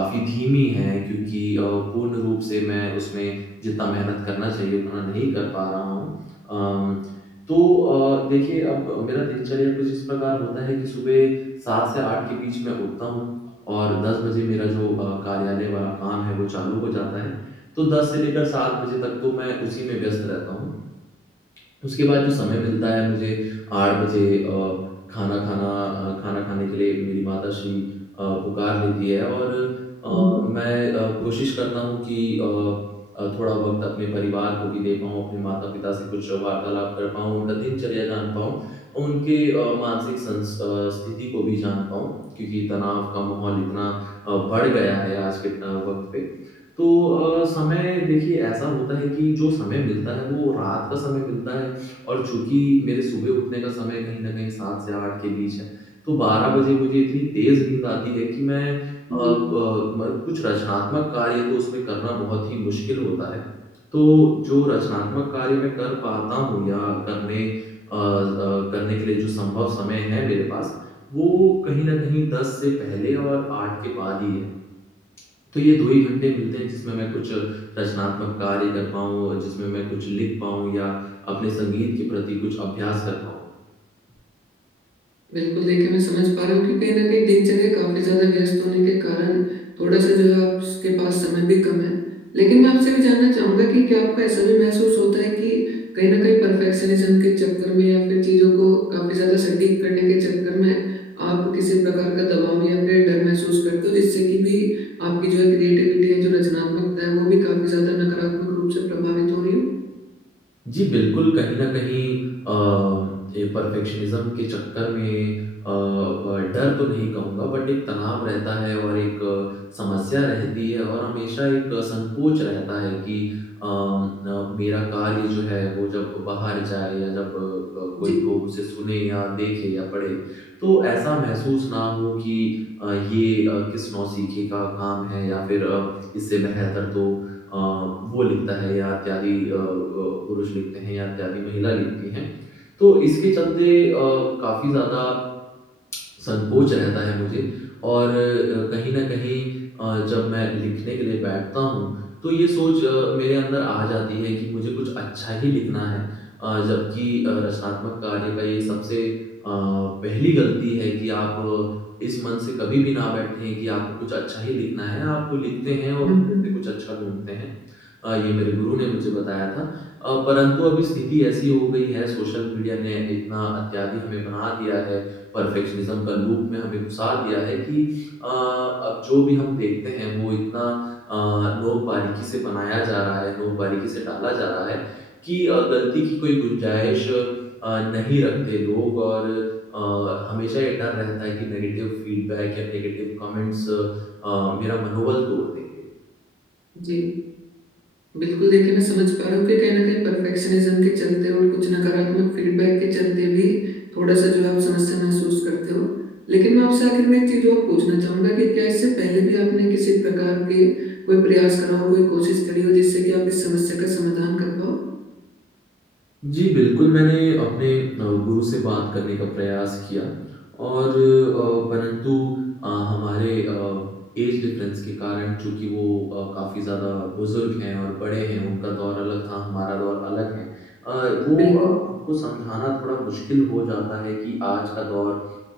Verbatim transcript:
काफ़ी धीमी है क्योंकि अ, पूर्ण रूप से मैं उसमें जितना मेहनत करना चाहिए उतना नहीं कर पा रहा हूँ। अम, तो अ, देखिए अब मेरा दिनचर्या कुछ इस प्रकार होता है कि सुबह सात से आठ के बीच मैं उठता हूँ और दस बजे मेरा जो अ, कार्यालय वाला काम है वो चालू हो जाता है। तो दस से लेकर सात बजे तक तो मैं उसी में व्यस्त रहता हूँ। उसके बाद जो समय मिलता है मुझे आठ बजे अ, खाना खाना अ, खाना खाने के लिए मेरी माताश्री अ, पुकार लेती है और अ, हुँ, हुँ। मैं अ, कोशिश करता हूँ कि अ अ, थोड़ा वक़्त अपने परिवार को भी दे पाऊँ, अपने माता-पिता से कुछ वार्तालाप कर पाऊँ, उनका दिनचर्या जान पाऊँ, उनके अ, मानसिक संस अ, स्थिति को भी जान पाऊँ, क्योंकि तनाव का माहौल इतना अ, बढ़ गया है आज के अ, वक़्त पे। तो अ, समय देखिए ऐसा होता है कि जो समय मिलता है वो रात का समय मिलता है और चूँकि मेरे सुबह उठने का समय कहीं न कहीं सात से आठ के बीच है, तो बारह बजे मुझे इतनी तेज़ नींद आती है कि मैं अ जी। अ, म कुछ रचनात्मक कार्य तो उसमें करना बहुत ही मुश्किल होता है। तो जो रचनात्मक कार्य मैं कर पाता हूँ या करने अ अ, करने के लिए जो संभव समय है मेरे पास, वो कहीं न कहीं दस से पहले और आठ के बाद ही है। तो ये दो ही घंटे मिलते हैं जिसमें मैं कुछ रचनात्मक कार्य कर पाऊँ, जिसमें मैं कुछ लिख पाऊँ या अपने संगीत के प्रति कुछ अभ्यास कर पाऊँ। बिल्कुल, देखिए मैं समझ पा रहा हूँ कि कहीं न कहीं दिनचर्या काफ़ी ज़्यादा व्यस्त होने के कारण थोड़ा-सा जो है आपके पास समय भी कम है। लेकिन मैं आपसे भी जानना चाहूँगा कि क्या आपको ऐसा भी महसूस होता है कि कहीं न कहीं परफेक्शनिज़्म के चक्कर में या फिर चीज़ों को काफ़ी ज़्यादा सटीक करने के चक्कर में आप किसी प्रकार का दबाव या फिर डर महसूस करते हो, जिससे कि भी आपकी जो है क्रिएटिविटी है, जो रचनात्मकता है, वो भी काफ़ी ज़्यादा नकारात्मक रूप से प्रभावित हो रही हो? जी, बिल्कुल, कहीं न कहीं अ, ये परफेक्शनिज़्म के चक्कर में अ, ब डर तो नहीं कहूँगा बट एक तनाव रहता है और एक अ, समस्या रहती है और हमेशा एक अ, संकोच रहता है कि अम, अ, मेरा कार्य जो है वो जब बाहर जाए या जब अ, कोई लोग उसे सुने या देखे या पढ़े, तो ऐसा महसूस ना हो कि अ, ये अ, किस नौसीखे का काम है या फिर अ, इससे बेहतर तो अ, वो लिखता है या इत्यादि अ अ, पुरुष लिखते हैं या इत्यादि महिला लिखती हैं। तो इसके चलते अ, काफ़ी ज़्यादा संकोच रहता है मुझे और अ, कहीं न कहीं अ, जब मैं लिखने के लिए बैठता हूँ, तो ये सोच अ, मेरे अंदर आ जाती है कि मुझे कुछ अच्छा ही लिखना है। अ, जबकि अ, रचनात्मक कार्य का ये सबसे अ, पहली गलती है कि आप इस मन से कभी भी ना बैठें कि आपको कुछ अच्छा ही लिखना है, आप लिखते हैं और हुँ, उसमें हुँ। से कुछ अच्छा ढूँढते हैं। अ, ये मेरे गुरु ने मुझे बताया था। अ, परंतु अभी स्थिति ऐसी हो गई है, सोशल मीडिया ने इतना इत्यादि हमें बना दिया है, परफेक्शनिज़्म का लूप में हमें घुसा दिया है कि अ, अब जो भी हम देखते हैं वो इतना अ, नोक बारीकी से बनाया जा रहा है, नोक बारीकी से डाला जा रहा है कि अ, गलती की कोई गुंजाइश अ, नहीं रखते लोग और अ, हमेशा ये डर रहता है कि नेगेटिव फीडबैक या नेगेटिव कमेंट्स अ, मेरा मनोबल तोड़ देंगे। जी। बिल्कुल, देखिए मैं समझ पा रहा हूँ कि कहीं न कहीं परफेक्शनिज़्म के चलते और कुछ नकारात्मक फीडबैक के चलते भी थोड़ा-सा जो है आप समस्या महसूस करते हो। लेकिन मैं आपसे आखिर में एक चीज़ और पूछना चाहूँगा कि क्या इससे पहले भी आपने किसी प्रकार के कोई प्रयास करा हो, कोई कोशिश करी हो जिससे कि आप इस समस्या का समाधान कर पाओ? जी, बिल्कुल, मैंने अपने अ, गुरु से बात करने का प्रयास किया और अ, परंतु अ, हमारे अ, ऐज डिफ़रेंस के कारण चूँकि वो अ, काफ़ी ज़्यादा बुज़ुर्ग हैं और बड़े हैं, उनका दौर अलग था, हमारा दौर अलग है। अ, वो बिल्कुल। अ, हमको समझाना थोड़ा मुश्किल हो जाता है कि आज का दौर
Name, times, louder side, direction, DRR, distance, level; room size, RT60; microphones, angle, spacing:
voice 1, 0.0-3.3 3.6-6.1 6.5-7.0 7.5-11.3 11.6-13.3 13.7-17.3 17.7-20.7 21.8-24.8 25.1-27.8 28.2-29.7 30.0-32.8 33.1-42.1 42.4-46.3 46.8-55.7 56.0-63.4 63.9-67.6 67.9-70.7 71.1-74.4 75.5-83.4 110.6-119.5 119.7-135.9 136.1-142.2 142.5-145.2 146.2-149.5 149.8-151.9 152.2-156.0 156.4-159.1 159.4-161.7 162.0-167.5 167.7-175.0 175.3-187.3 187.6-189.4 189.7-193.9 194.2-195.8 216.2-220.2 220.6-223.9 224.2-230.5 230.8-235.2, equal, 15° left, -6 dB, 0.7 m, -22 dB
voice 2, 59.1-59.4 85.3-89.4 89.8-91.9 92.3-100.8 101.2-104.7 105.0-109.7 128.1-128.4 166.0-166.4 196.8-197.1 198.1-203.6 203.9-205.9 206.3-210.7 211.1-214.8 231.3-231.7, equal, 65° right, -1 dB, 0.6 m, -18 dB
2.7 x 2.6 x 2.9 m, 1.1 s
head